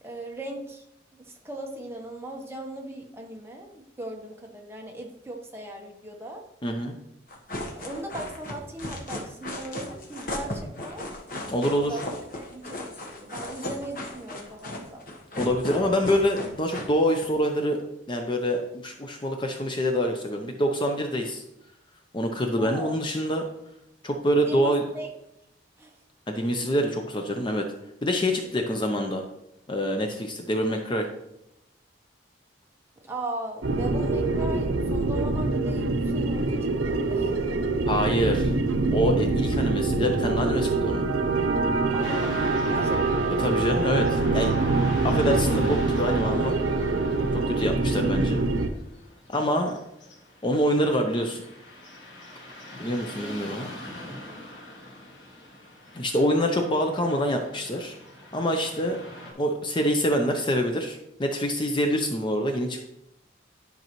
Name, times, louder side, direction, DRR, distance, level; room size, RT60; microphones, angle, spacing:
voice 1, 0.0-0.8 1.1-6.4 7.7-11.1 11.8-12.0 12.3-15.1 22.6-23.0 24.4-25.1 25.8-26.0 28.4-28.5 33.0-37.5 41.9-43.4 53.2-53.4 54.3-54.4, right 1 dB, 15° right, 0 dB, 0.9 m, -38 dB
voice 2, 6.6-6.9 11.5-12.0 15.3-17.8 18.1-21.4 22.1-23.5 24.0-24.8 26.3-27.7 28.0-29.2 29.7-31.1 37.9-38.5 38.9-41.0 43.4-44.5 45.0-46.6 47.3-48.4 49.3-49.8 50.4-51.4 52.8-53.7 55.9-58.0 58.3-59.0 59.3-62.8, equal, 25° left, 3 dB, 0.6 m, -26 dB
sound 1, 7.3-17.3, left 1 dB, 45° left, 1.1 m, -36 dB
sound 2, 33.6-48.7, right 3 dB, 85° right, 0.7 m, -25 dB
Car passing by / Traffic noise roadway noise, 42.0-59.3, left 1 dB, 75° left, 2.4 m, -42 dB
10.5 x 5.3 x 3.0 m, 0.83 s
head